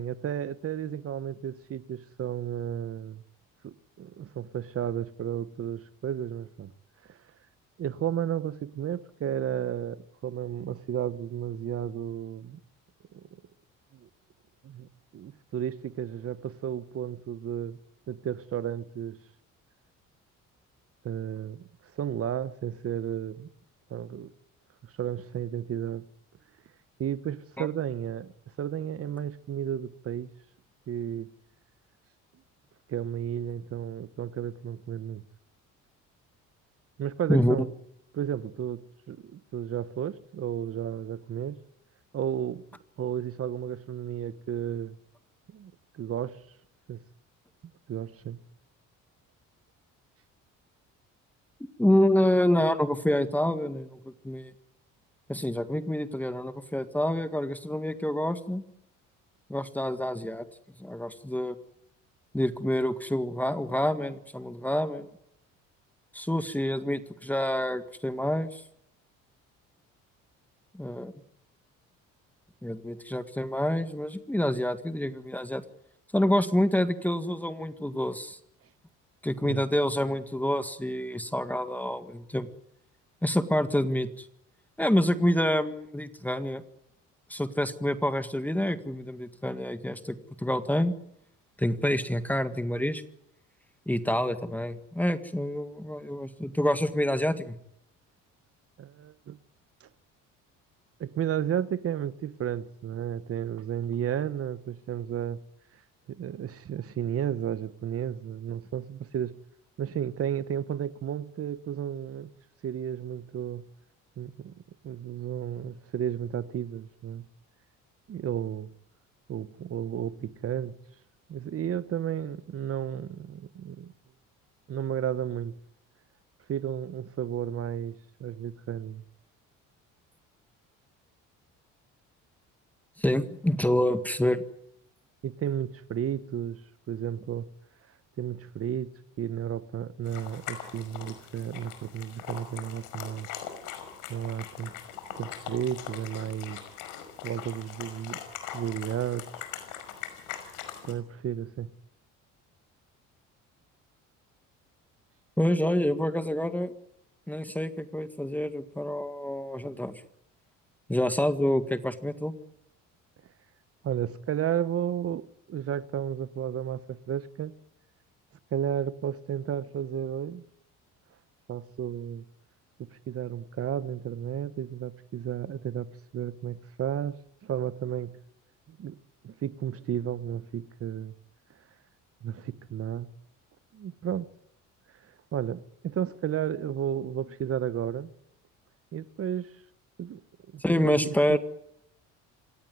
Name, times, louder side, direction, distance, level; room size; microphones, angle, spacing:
voice 1, 0.0-3.2 3.6-6.7 7.1-7.2 7.8-12.6 13.1-13.3 13.9-14.1 14.6-14.9 15.1-17.8 18.1-19.2 21.0-21.7 22.0-23.5 23.9-24.3 24.8-26.0 27.0-28.3 28.6-30.3 30.9-31.3 32.9-35.2 37.0-37.7 38.1-41.6 42.1-42.6 43.0-45.0 45.5-46.4 46.9-47.0 47.9-48.4 79.5-79.6 98.8-99.4 99.8-99.9 101.0-105.4 106.1-109.3 109.8-112.3 112.6-113.6 114.2-114.6 114.8-117.2 118.1-118.7 119.3-120.8 121.3-123.9 124.7-125.5 126.5-129.0 135.2-136.6 136.9-137.5 138.2-143.3 144.1-144.7 145.2-146.6 147.2-148.2 148.5-149.3 150.8-151.7 163.8-167.5 168.5-170.4 171.5-172.2 172.8-178.2 178.7-178.9 179.2-181.1 182.2-183.1 183.7-184.3 185.3-188.1 188.9-189.5 190.0-190.2 190.5-191.4, right 9 dB, 45° right, 1.2 m, -33 dB
voice 2, 51.8-54.5 55.3-58.6 59.5-60.4 60.8-61.5 62.3-65.1 66.1-68.6 70.7-71.1 72.6-75.6 76.1-78.4 79.2-82.5 83.2-84.3 84.8-86.6 87.3-90.9 91.6-93.0 93.9-97.6 133.0-134.4 155.4-156.7 157.3-159.9 160.9-162.3 190.6-191.4, left 1 dB, 5° left, 1.7 m, -27 dB
sound 1, 140.1-150.9, left 9 dB, 80° left, 5.5 m, -41 dB
27.0 x 17.5 x 9.6 m
cardioid pair, 100°, 32 cm